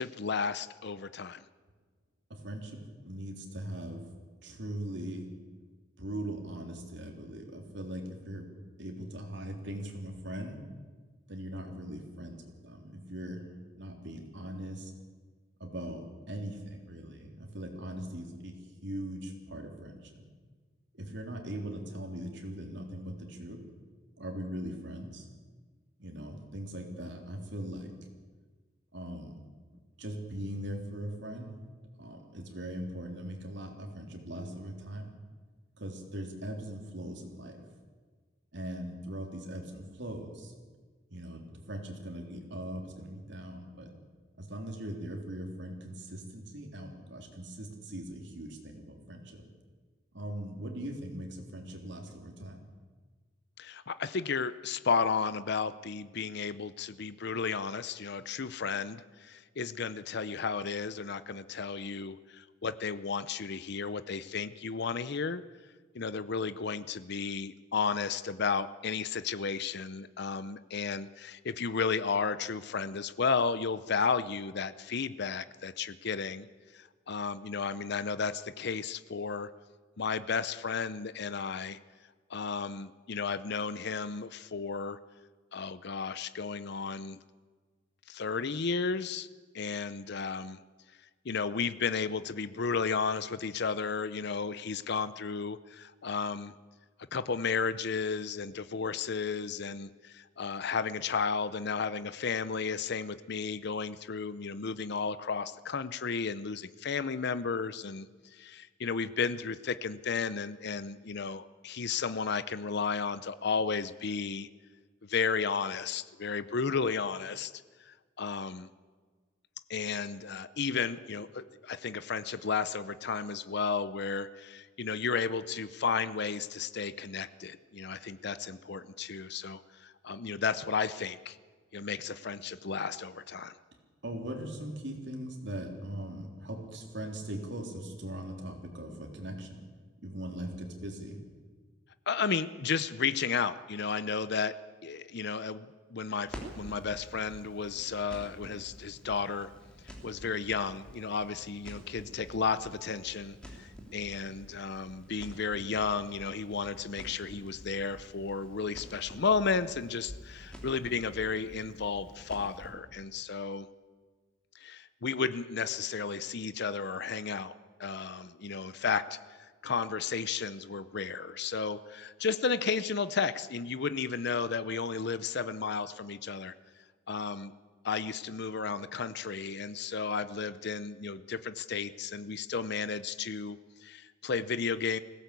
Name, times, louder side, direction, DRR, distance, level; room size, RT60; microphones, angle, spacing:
voice 1, 0.0-1.4 53.6-65.4 65.9-76.5 76.7-79.5 80.0-81.8 82.3-85.0 85.5-87.2 88.1-89.3 89.5-90.6 91.2-96.5 97.1-114.5 115.0-117.5 117.8-118.7 119.7-131.4 131.7-133.5 142.1-144.6 144.8-149.5 150.0-163.7 164.5-167.5 167.8-176.5 177.1-177.5 177.8-185.0, left 5 dB, 60° left, 14 dB, 0.7 m, -33 dB
voice 2, 2.3-4.1 4.4-5.3 6.0-8.5 8.8-10.6 11.3-13.5 13.7-14.9 15.6-18.5 18.8-20.3 20.9-23.6 24.2-25.3 26.0-27.9 28.9-29.4 30.0-31.5 32.0-35.1 35.8-37.7 38.5-40.5 41.1-44.0 44.4-49.5 50.1-52.6 134.0-139.7 140.0-141.2, right 1 dB, 65° right, 2 dB, 3.6 m, -40 dB
Crackle, 146.3-162.7, equal, 5° left, 3.3 m, -49 dB
20.0 x 16.5 x 8.3 m, 1.4 s
head